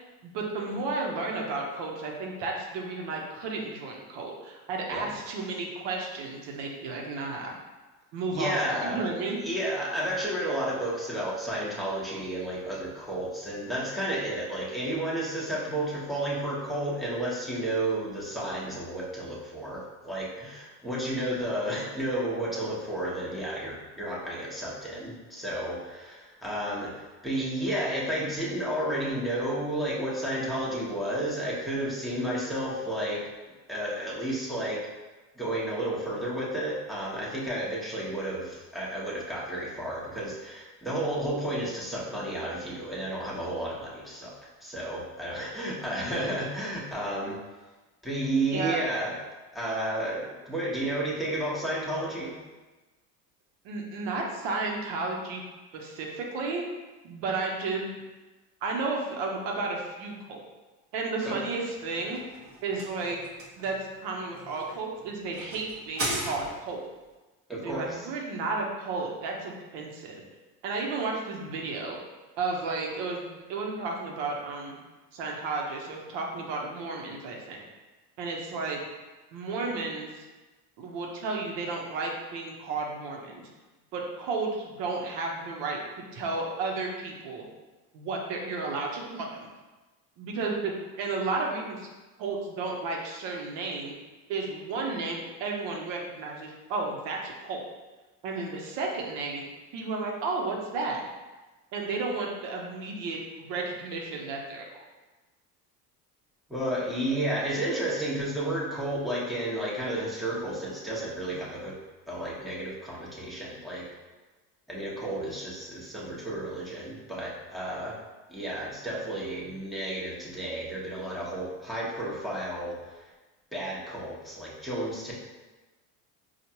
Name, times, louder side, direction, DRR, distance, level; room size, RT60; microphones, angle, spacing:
voice 1, 0.2-7.5 8.1-9.4 48.5-48.8 53.6-55.4 55.7-56.6 57.0-57.8 58.6-60.4 60.9-62.2 62.6-63.2 63.6-66.8 67.6-70.2 70.6-72.0 72.4-74.8 75.1-77.6 78.2-78.8 79.3-80.2 80.8-83.5 83.9-87.5 87.9-89.5 90.2-91.9 92.2-93.9 94.3-97.6 98.2-99.4 99.7-101.0 101.7-104.6, right 3 dB, 60° right, 0 dB, 0.9 m, -33 dB
voice 2, 8.3-9.0 9.4-33.3 33.7-34.8 35.3-44.3 44.6-47.4 48.0-49.2 49.5-52.3 61.2-61.4 67.5-68.1 106.5-111.7 112.1-113.8 114.7-118.0 118.3-123.0 123.5-125.1, right 1 dB, ahead, -7 dB, 1.1 m, -32 dB
sound 1, 61.7-66.9, right 1 dB, 30° right, 1.0 m, -38 dB
4.4 x 2.4 x 2.8 m, 1.2 s
hypercardioid pair, 85°, 47 cm